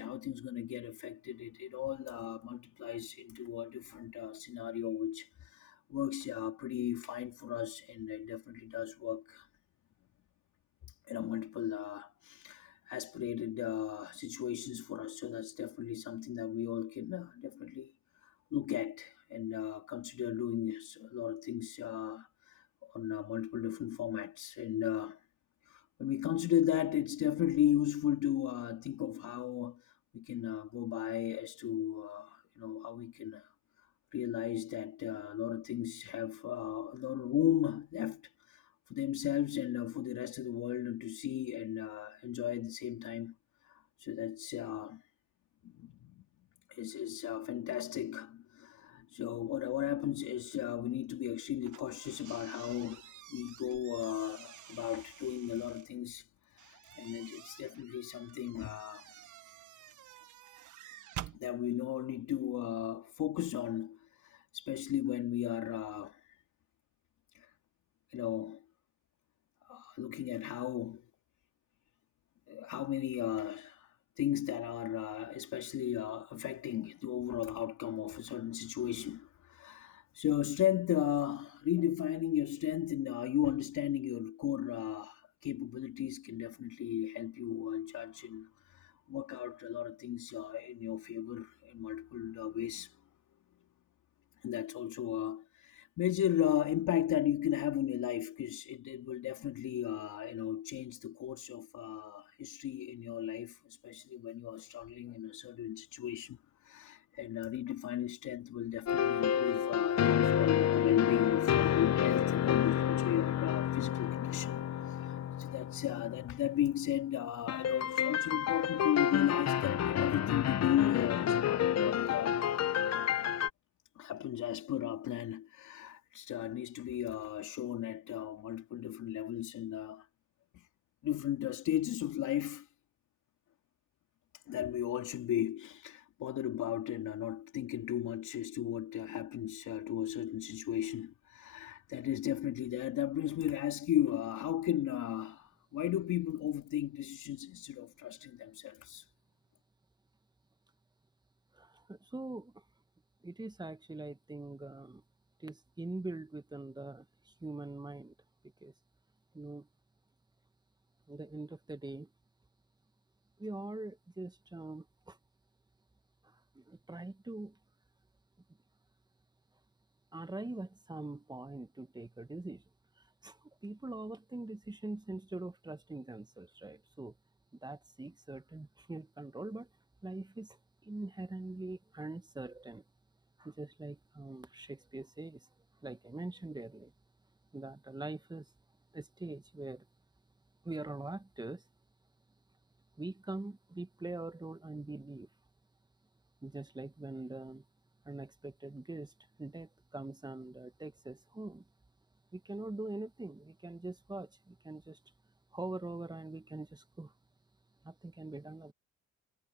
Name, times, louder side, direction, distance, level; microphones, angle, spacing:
voice 1, 0.0-9.5 11.1-17.9 18.2-25.2 25.6-33.5 34.1-43.3 43.6-45.0 45.6-46.2 46.7-59.1 61.4-66.4 67.3-67.5 68.1-68.6 69.6-71.1 72.5-93.0 94.4-122.4 124.0-130.1 130.5-130.7 131.0-132.7 134.3-149.1, left 11 dB, 75° left, 2.6 m, -36 dB
sound 1, 51.6-55.9 56.6-61.4, right 13 dB, 75° right, 1.5 m, -50 dB
sound 2, 108.9-116.6 117.5-123.5, left 10 dB, 55° left, 1.0 m, -30 dB
voice 2, 151.5-152.6 153.2-155.0 155.4-158.1 158.6-158.7 159.3-159.7 161.1-162.1 163.4-165.2 166.2-167.6 170.1-172.6 173.2-177.1 177.6-179.7 180.0-182.8 183.4-185.5 185.8-186.9 187.5-188.5 188.9-189.8 190.6-191.6 193.0-195.3 196.4-197.6 198.0-199.1 199.4-201.6 202.3-205.0 205.5-207.1 207.8-208.7, right 2 dB, 15° right, 1.5 m, -43 dB
cardioid pair, 90°, 30 cm